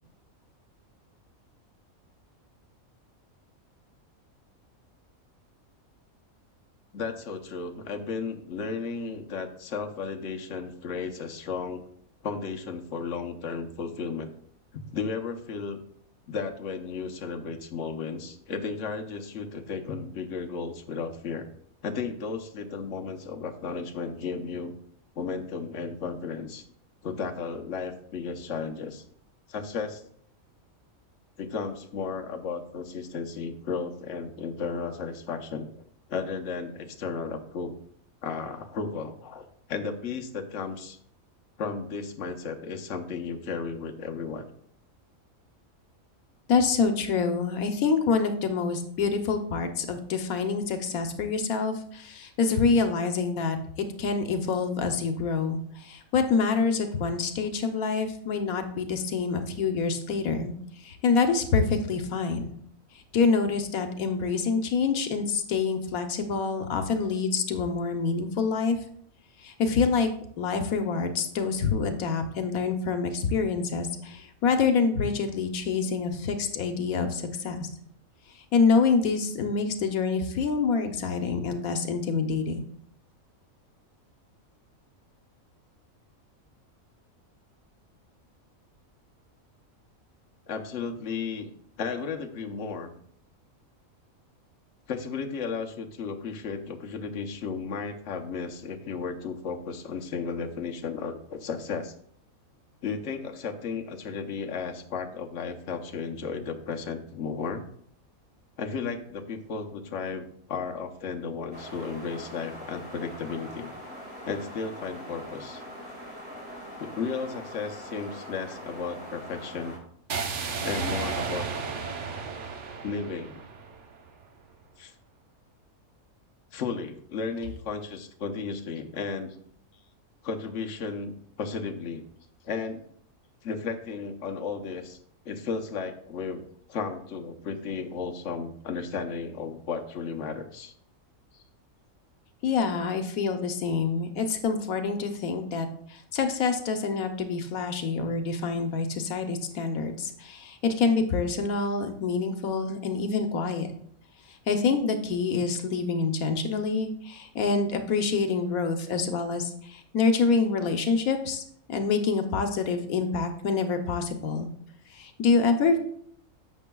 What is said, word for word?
That's so true. I've been learning that self validation creates a strong foundation for long term fulfillment. Do you ever feel that when you celebrate small wins, it encourages you to take on bigger goals without fear? I think those little moments of acknowledgement give you momentum and confidence to tackle life's biggest challenges. Success becomes more about consistency, growth, and internal satisfaction rather than external appro- uh, approval. And the peace that comes from this mindset is something you carry with everyone. That's so true. I think one of the most beautiful parts of defining success for yourself is realizing that it can evolve as you grow. What matters at one stage of life might not be the same a few years later, and that is perfectly fine. Do you notice that embracing change and staying flexible often leads to a more meaningful life? I feel like life rewards those who adapt and learn from experiences rather than rigidly chasing a fixed idea of success. And knowing this makes the journey feel more exciting and less intimidating. Absolutely, and I couldn't agree more. Flexibility allows you to appreciate opportunities you might have missed if you were too focused on single definition of of success. Do you think accepting uncertainty as part of life helps you enjoy the present more? I feel like the people who thrive are often the ones who embrace life unpredictability and still find purpose. Real success seems less about perfection and more about living fully, learning conscious continuously, and contribution positively. And reflecting on all this, it feels like we've come to a pretty wholesome understanding of what truly matters. Yeah, I feel the same. It's comforting to think that success doesn't have to be flashy or defined by society's standards. It can be personal, meaningful, and even quiet. I think the key is living intentionally and appreciating growth as well as nurturing relationships and making a positive impact whenever possible. Do you ever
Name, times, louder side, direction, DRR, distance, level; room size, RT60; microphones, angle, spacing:
voice 1, 6.9-11.8 12.2-14.3 14.9-15.8 16.3-21.5 21.8-24.7 25.2-26.6 27.0-29.0 29.5-30.0 31.4-35.7 36.1-37.7 38.2-39.4 39.7-41.0 41.6-44.5 90.5-91.5 91.8-92.9 94.9-101.9 102.8-107.6 108.6-113.7 114.2-115.6 116.8-119.8 120.6-121.4 122.8-123.4 124.8-124.9 126.5-129.3 130.2-131.1 131.4-132.0 132.4-132.8 133.4-135.0 135.2-136.4 136.7-140.7, left 5 dB, 60° left, 3 dB, 1.2 m, -34 dB
voice 2, 46.5-53.6 54.0-60.5 60.8-62.5 63.1-68.8 69.4-70.1 70.4-77.7 78.5-82.6 142.4-153.7 154.5-161.4 161.7-164.5 164.9-165.8, left 4 dB, 90° left, 6 dB, 1.3 m, -26 dB
sound 1, 111.5-119.8, equal, 5° right, 2.8 m, -42 dB
sound 2, 120.1-124.1, right 5 dB, 60° right, 1.2 m, -33 dB
11.5 x 7.3 x 2.3 m, 0.63 s
omnidirectional pair, 1.5 m